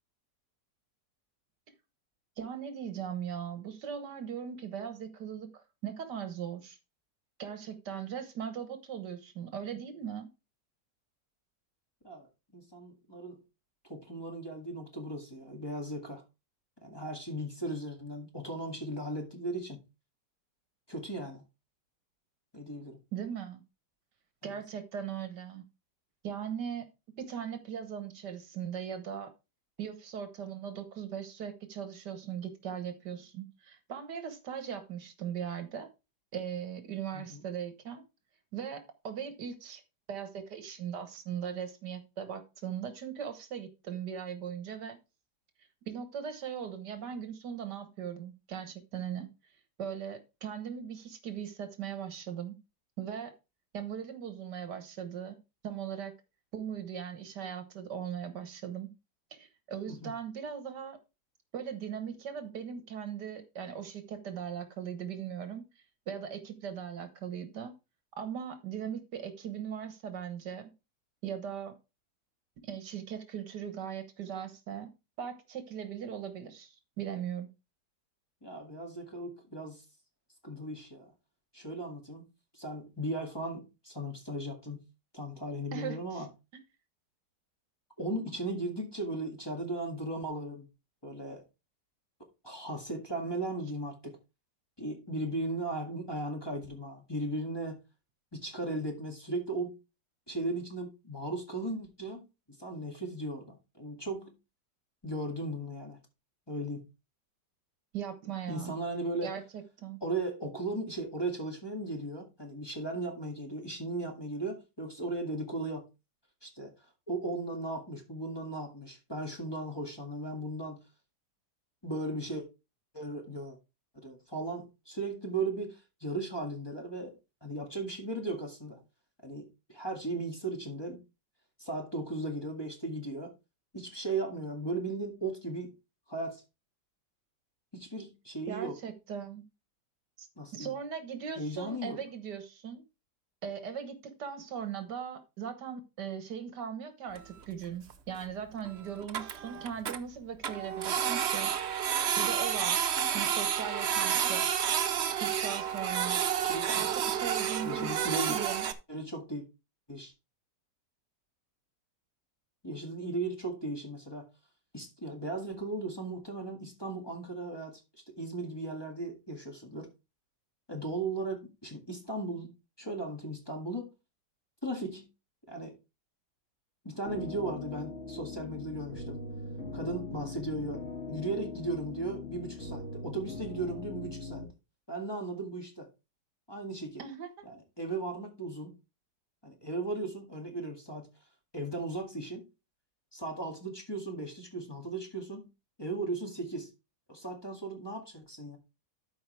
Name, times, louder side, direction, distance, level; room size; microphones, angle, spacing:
voice 1, 2.4-6.8 7.4-10.3 23.1-23.6 24.4-25.6 26.2-26.9 27.2-29.3 29.8-35.9 36.3-38.0 38.5-39.8 40.1-45.0 45.9-49.3 49.8-52.6 53.0-53.3 53.7-55.4 55.6-56.1 56.5-58.9 59.3-61.0 61.5-65.6 66.1-67.7 68.2-70.7 71.2-71.8 72.6-74.9 75.2-77.5 85.7-86.3 107.9-108.7 109.2-110.0 138.5-139.4 140.2-140.3 140.5-142.8 143.4-151.5 152.2-154.5 155.2-156.2 156.7-157.9 158.2-158.7 187.0-187.5, right 8 dB, 75° right, 1.8 m, -39 dB
voice 2, 12.0-13.4 13.8-16.2 16.8-19.8 20.9-21.4 22.5-23.0 24.4-24.5 37.1-37.4 59.9-60.1 78.4-79.8 80.4-81.1 81.5-82.2 82.5-84.8 85.1-86.3 88.0-90.7 91.0-91.4 92.4-94.2 94.8-97.8 98.3-99.7 100.3-102.3 102.6-104.4 105.0-106.0 106.5-106.8 108.5-109.3 110.0-115.9 116.4-116.7 117.1-120.8 121.8-122.4 122.9-123.6 124.0-128.8 129.2-131.0 131.6-133.3 133.7-135.7 136.1-136.4 137.7-138.8 140.4-140.7 141.3-142.0 156.4-156.8 157.6-158.4 158.9-159.4 159.9-160.1 162.6-164.3 164.7-167.8 168.2-169.9 170.7-172.5 172.8-173.9 174.6-175.1 175.5-175.8 176.8-179.2 179.7-180.8 181.1-184.4 184.9-185.9 186.5-187.0 187.5-188.7 189.4-191.1 191.5-192.5 193.1-195.5 195.8-196.7 197.1-198.6, right 2 dB, 15° left, 1.8 m, -37 dB
Printer, 147.2-147.3 147.4-147.5 147.9-148.0 148.2-148.3 148.7-148.8 149.0-150.0 150.4-158.7, right 9 dB, 55° right, 0.8 m, -30 dB
sound 1, 177.1-184.4, left 3 dB, 40° left, 3.0 m, -41 dB
12.5 x 4.9 x 3.2 m
omnidirectional pair, 1.9 m